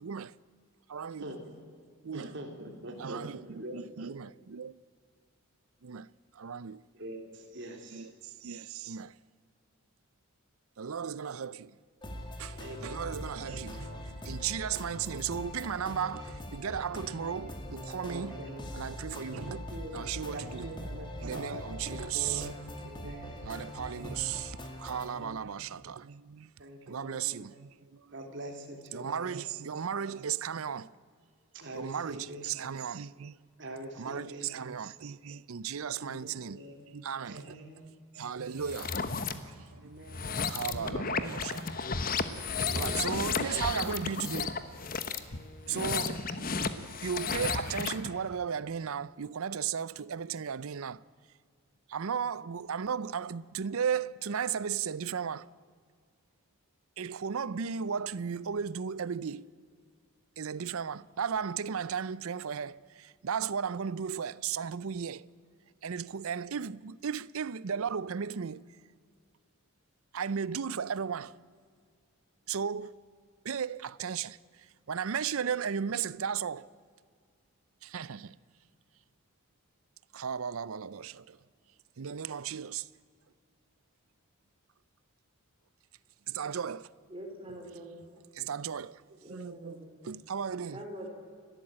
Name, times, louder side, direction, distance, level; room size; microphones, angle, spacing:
voice 1, 0.0-0.3 0.9-1.3 2.0-2.3 3.0-4.8 5.8-6.1 6.3-6.8 7.9-9.1 10.8-11.7 12.4-18.4 18.7-20.9 21.2-26.5 26.9-28.2 28.9-30.9 31.7-33.4 34.0-36.6 36.9-37.7 38.1-38.9 39.3-39.9 40.5-41.6 42.3-42.4 42.7-44.5 45.7-46.4 47.0-51.0 51.9-55.5 57.0-59.4 60.4-65.3 65.8-68.6 70.1-71.3 72.5-73.0 73.4-74.4 74.9-76.7 77.8-78.4 80.1-81.4 82.0-82.9 86.3-86.9 88.3-89.0 89.3-89.8 90.0-90.8, right 7 dB, 75° right, 0.5 m, -35 dB
voice 2, 2.1-3.8 7.0-8.1 12.6-13.2 18.1-18.7 19.3-22.4 22.8-23.5 25.1-25.5 26.6-27.4 28.1-29.3 29.6-29.8 31.5-32.4 33.6-34.5 36.0-36.8 37.2-37.8 38.4-38.9 39.8-40.5, right 1 dB, 55° right, 3.2 m, -44 dB
sound 1, 12.0-25.1, left 1 dB, 20° left, 2.1 m, -42 dB
sound 2, 38.6-39.3 40.0-48.1, left 5 dB, 40° left, 1.1 m, -33 dB
voice 3, 87.1-87.9 89.2-89.9 90.7-91.1, right 1 dB, 25° right, 4.4 m, -44 dB
30.0 x 13.0 x 8.9 m
head